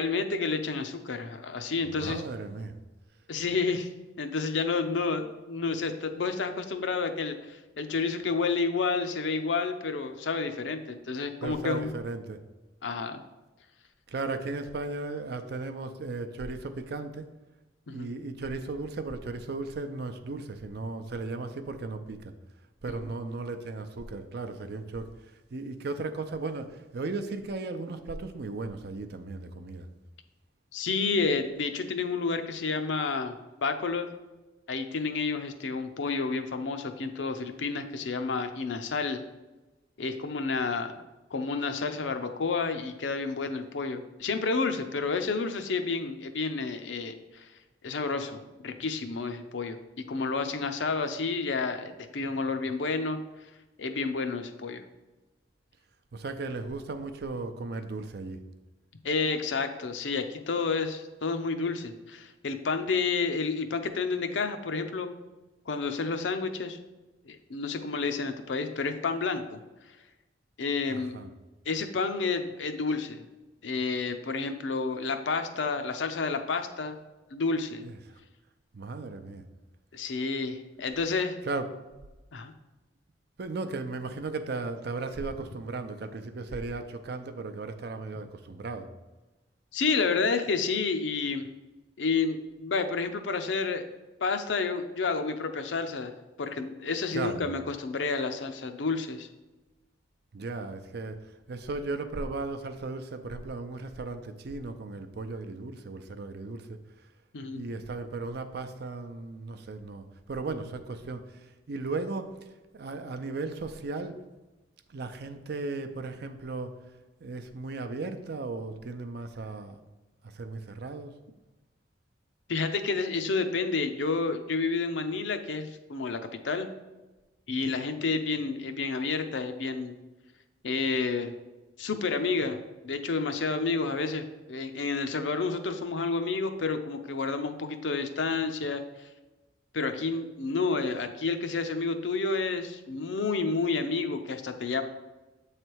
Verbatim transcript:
realmente que le echan azúcar, así, entonces... Madre mía. Sí, entonces ya no, no, no, o sea, está- vos estás acostumbrado a que el, el chorizo que huele igual, se ve igual, pero sabe diferente, entonces Pero como que... sabe diferente. Ajá. Claro, aquí en España ah, tenemos eh, chorizo picante Ujú. y, y chorizo dulce, pero chorizo dulce no es dulce, sino se le llama así porque no pica. Pero no, no le echen azúcar, claro, sería un shock. ¿Y, y qué otra cosa? Bueno, he oído decir que hay algunos platos muy buenos allí también de comida. Sí, eh, de hecho tienen un lugar que se llama Bacolod. Ahí tienen ellos este, un pollo bien famoso aquí en todo Filipinas que se llama inasal. Es como una, como una salsa barbacoa y queda bien bueno el pollo. Siempre dulce, pero ese dulce sí es bien, es bien eh, eh, es sabroso, riquísimo es el pollo. Y como lo hacen asado así, ya despide un olor bien bueno. Es bien bueno ese pollo. O sea que les gusta mucho comer dulce allí. Exacto, sí, aquí todo es, todo es muy dulce. El pan de, el, el pan que te venden de caja, por ejemplo, cuando haces los sándwiches, eh, no sé cómo le dicen en tu país, pero es pan blanco. Eh, Ajá. Ese pan es, es dulce. Eh, por ejemplo, la pasta, la salsa de la pasta, dulce. Es- Madre mía. Sí, entonces, Claro, ajá. pues no, que me imagino que te, te habrás ido acostumbrando, que al principio sería chocante, pero que ahora estará medio acostumbrado. Sí, la verdad es que sí. Y, y vaya, por ejemplo, para hacer pasta, yo, yo hago mi propia salsa, porque esa sí nunca me Claro. acostumbré a las salsas dulces. Ya, es que eso yo lo he probado salsa dulce, por ejemplo, en un restaurante chino con el pollo agridulce o el cerdo agridulce. Y Ujú. está bien, pero una pasta, no sé, no. Pero bueno, eso es cuestión. Y luego, a, a nivel social, la gente, por ejemplo, es muy abierta o tiende más a, a ser muy cerrados. Fíjate que de- eso depende. Yo, yo he vivido en Manila, que es como la capital, y la gente es bien, es bien abierta, es bien eh, súper amiga. De hecho, demasiado amigos a veces. En, en El Salvador nosotros somos algo amigos, pero como que guardamos un poquito de distancia. Pero aquí no, eh, aquí el que se hace amigo tuyo es muy, muy amigo, que hasta te llama.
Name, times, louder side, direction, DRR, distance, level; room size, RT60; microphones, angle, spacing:
voice 1, 0.0-2.2 3.3-3.9 4.2-11.9 12.8-13.2 17.9-18.1 23.0-23.1 30.7-33.3 33.6-34.2 34.7-39.2 40.0-41.0 41.3-47.5 47.8-49.8 50.1-53.2 53.8-54.8 59.0-65.1 65.7-66.8 67.3-69.6 70.6-71.2 71.7-73.2 73.6-77.0 77.3-77.8 79.9-81.4 82.3-82.5 89.7-91.5 92.0-93.8 94.2-96.1 96.4-99.3 107.3-107.6 122.5-126.7 127.5-129.9 130.6-131.3 131.8-134.2 134.5-139.1 139.7-144.8, left 4 dB, 85° left, 7 dB, 0.6 m, -30 dB
voice 2, 1.9-2.7 11.4-12.4 14.1-17.3 17.9-22.3 22.8-29.9 56.1-58.4 70.9-71.3 77.8-78.2 78.7-79.5 81.5-81.7 83.4-88.9 97.1-97.4 100.3-101.2 101.5-106.8 107.5-112.4 112.7-114.2 114.9-116.7 117.2-119.8 120.2-121.1 127.6-127.7, right 3 dB, 60° right, 8 dB, 0.5 m, -36 dB
7.9 x 3.3 x 4.5 m, 1.1 s
head